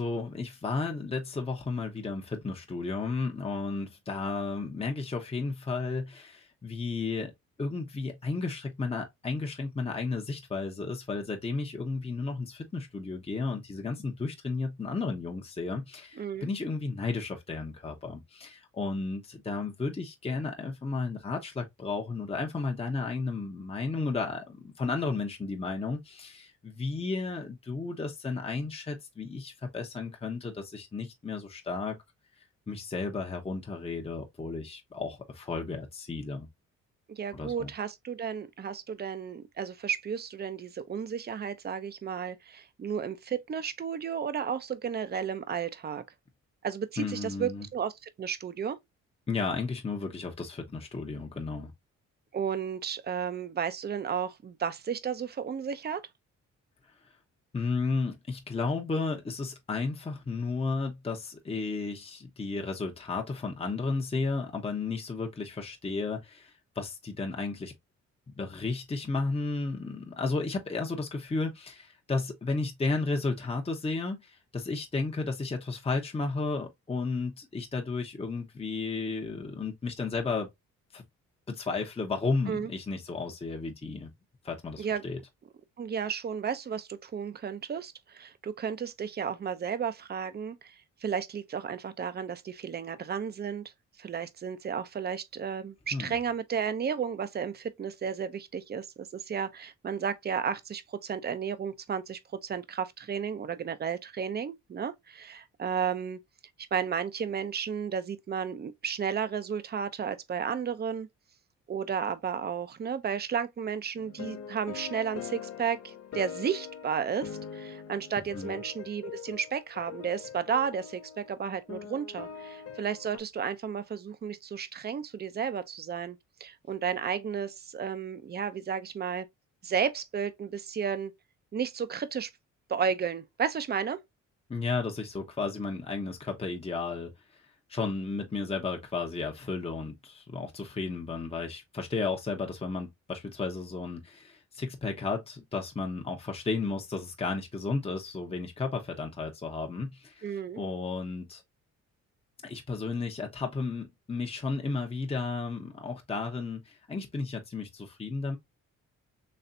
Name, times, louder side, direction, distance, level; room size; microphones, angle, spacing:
voice 1, 0.0-7.3 7.6-31.9 32.7-36.5 37.3-37.7 47.0-47.6 49.3-51.7 57.5-67.7 68.4-80.5 80.9-81.0 81.5-84.1 84.4-85.2 95.9-96.2 118.3-118.6 134.5-137.4 137.7-150.2 150.5-151.4 152.4-158.4, left 4 dB, 20° left, 0.9 m, -33 dB
voice 2, 16.2-16.5 37.1-46.0 46.6-48.8 52.3-56.0 82.5-82.7 84.8-85.0 85.8-93.6 94.0-106.2 106.7-111.1 111.7-129.3 129.6-131.1 131.5-132.3 132.7-134.0 150.2-150.6, right 7 dB, 35° right, 0.6 m, -33 dB
sound 1, 114.0-123.2, left 7 dB, 50° left, 0.8 m, -43 dB
4.3 x 3.2 x 2.6 m
cardioid pair, 90°, 30 cm